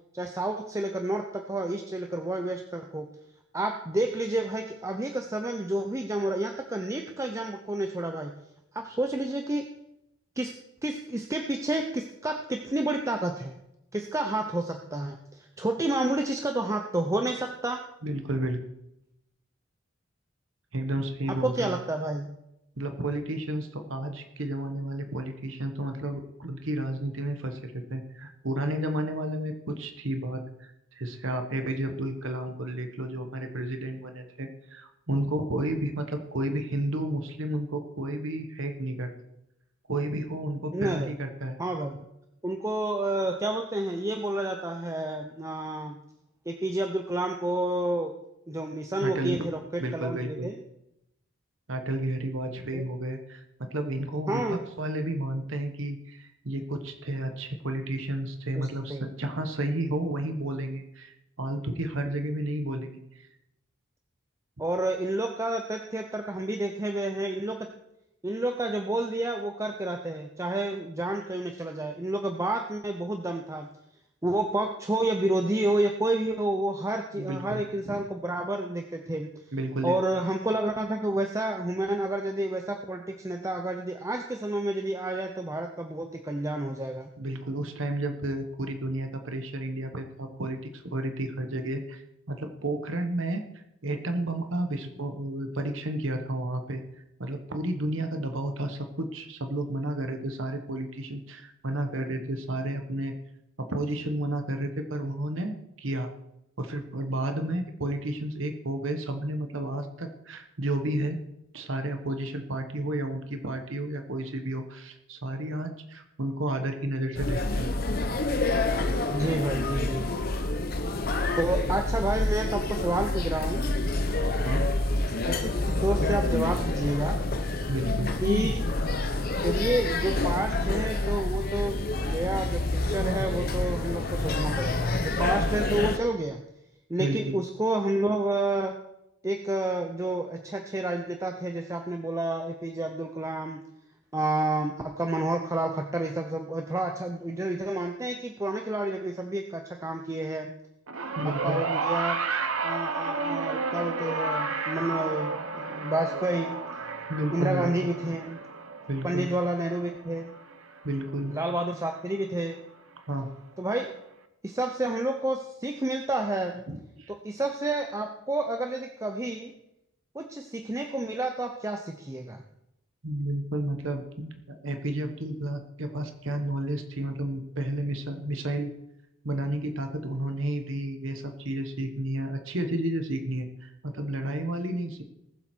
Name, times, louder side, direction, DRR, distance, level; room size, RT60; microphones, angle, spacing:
voice 1, 0.1-3.1 3.5-8.3 8.7-9.6 10.4-10.5 10.8-13.5 13.9-17.8 21.3-22.3 40.7-41.1 41.6-42.0 42.4-46.0 46.5-48.1 48.5-50.5 52.7-52.9 54.3-54.6 58.6-59.1 64.6-67.7 68.2-73.7 74.2-79.3 79.8-87.1 119.1-120.1 121.4-123.7 125.3-127.2 128.2-128.7 129.4-131.8 132.1-136.4 136.9-138.8 139.2-143.6 144.1-150.5 151.2-152.2 152.6-156.6 157.3-158.4 159.0-160.3 161.3-162.6 163.6-163.9 164.4-166.7 167.1-169.5 170.1-172.4, right 1 dB, 15° right, 4 dB, 0.7 m, -30 dB
voice 2, 18.0-18.6 20.7-21.8 22.8-39.1 39.9-41.6 49.0-49.4 49.8-50.5 51.7-63.3 77.1-78.0 79.5-80.0 87.2-92.0 92.3-93.4 93.8-96.8 97.2-103.1 103.6-106.1 106.6-111.2 111.5-117.7 124.4-124.6 127.7-128.1 137.0-137.4 151.1-151.6 157.1-157.9 158.9-159.3 160.8-161.3 163.1-163.3 166.7-167.1 173.0-178.7 179.2-185.0, right 1 dB, 70° right, 6 dB, 1.4 m, -32 dB
sound 1, 117.2-136.0, left 2 dB, 45° left, 1.0 m, -28 dB
sound 2, 150.9-161.3 162.3-162.4, right 4 dB, 90° right, 1.1 m, -32 dB
19.0 x 7.8 x 4.6 m, 0.83 s
head